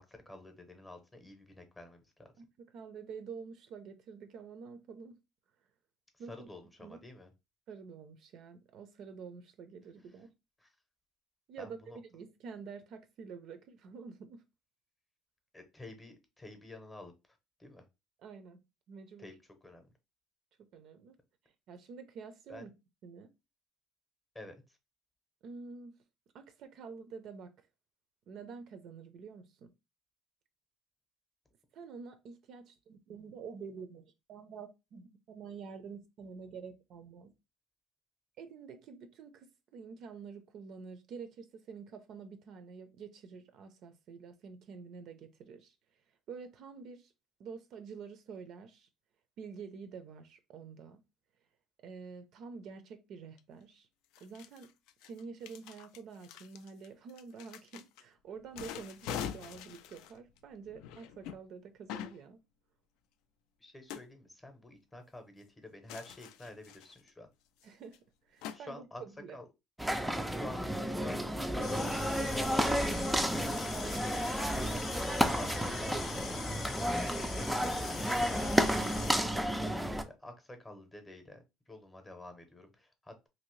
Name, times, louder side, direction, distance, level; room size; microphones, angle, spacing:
voice 1, 0.0-2.3 6.3-7.3 10.6-10.7 11.6-12.0 15.5-17.1 17.6-17.8 19.2-19.3 19.6-19.9 22.5-22.7 24.3-24.8 63.6-67.3 68.5-69.0 69.3-69.5 70.1-71.2 71.5-73.6 74.7-74.9 75.2-76.6 77.3-77.7 78.0-79.5 80.0-83.3, left 2 dB, 15° left, 0.7 m, -49 dB
voice 2, 2.4-5.2 6.2-6.5 6.8-7.0 7.7-10.3 11.5-14.4 18.2-18.6 18.9-19.3 20.7-21.1 21.7-22.7 23.0-23.3 25.4-25.9 26.3-27.5 28.3-29.7 31.7-37.3 38.4-45.7 46.3-47.1 47.4-48.9 49.4-51.0 51.8-53.9 54.2-54.7 55.0-62.4 67.6-68.0 68.3-69.4, right 5 dB, 55° right, 0.5 m, -48 dB
sound 1, 53.4-53.5 54.1-58.0 58.4-61.4 61.9-62.2 63.9-64.0 65.9-67.1 67.6-67.7 67.9-68.0 68.4-68.6, left 10 dB, 80° left, 0.3 m, -44 dB
fronton y musica en el clot, 69.8-80.0, equal, 5° right, 0.4 m, -32 dB
sound 2, 71.6-79.1, left 5 dB, 45° left, 0.6 m, -42 dB
2.8 x 2.7 x 3.1 m
cardioid pair, 125°, 0 cm